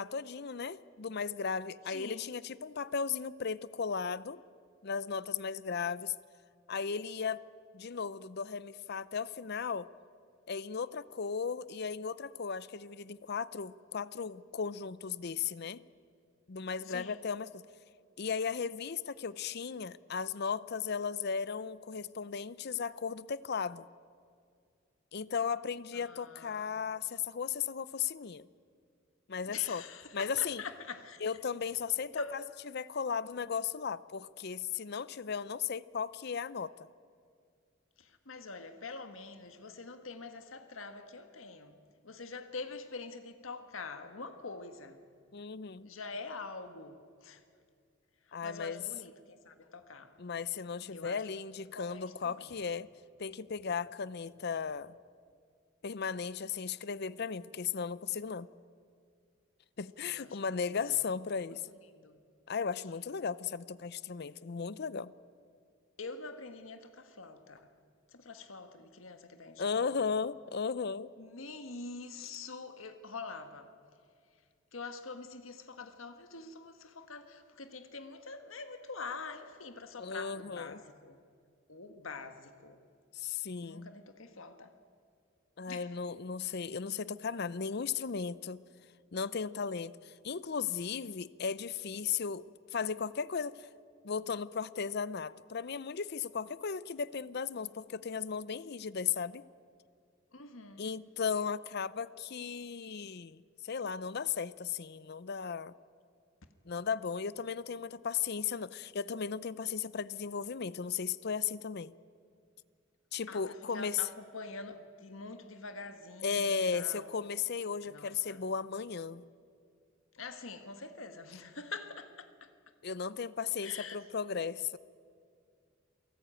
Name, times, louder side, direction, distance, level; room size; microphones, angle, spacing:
voice 1, 0.0-4.4 4.8-6.1 6.7-7.4 7.7-9.9 10.5-15.8 16.5-17.6 18.2-23.9 25.1-28.5 29.3-29.8 30.1-30.6 31.2-32.4 32.7-36.7 45.3-45.9 48.3-48.8 50.2-52.9 53.2-55.0 55.8-58.5 59.8-61.6 62.5-65.1 69.6-71.1 80.0-80.8 83.1-83.9 85.6-88.6 89.1-93.7 94.0-99.4 100.8-105.7 106.7-111.9 113.1-114.0 116.2-119.2 122.8-124.8, left 6 dB, 55° left, 0.6 m, -36 dB
voice 2, 1.9-2.3 16.8-17.2 25.9-26.8 29.5-31.3 32.1-32.4 38.0-41.8 42.0-45.0 45.8-47.4 48.2-50.1 50.9-51.2 51.7-52.7 60.0-61.0 61.3-61.6 61.9-62.2 66.0-67.7 68.1-70.0 71.2-73.7 74.7-81.2 81.7-82.8 83.6-84.7 85.7-86.0 100.3-100.9 113.3-117.1 117.8-118.4 120.1-122.5 123.6-124.0, left 3 dB, 85° left, 1.7 m, -45 dB
28.5 x 18.5 x 9.0 m
head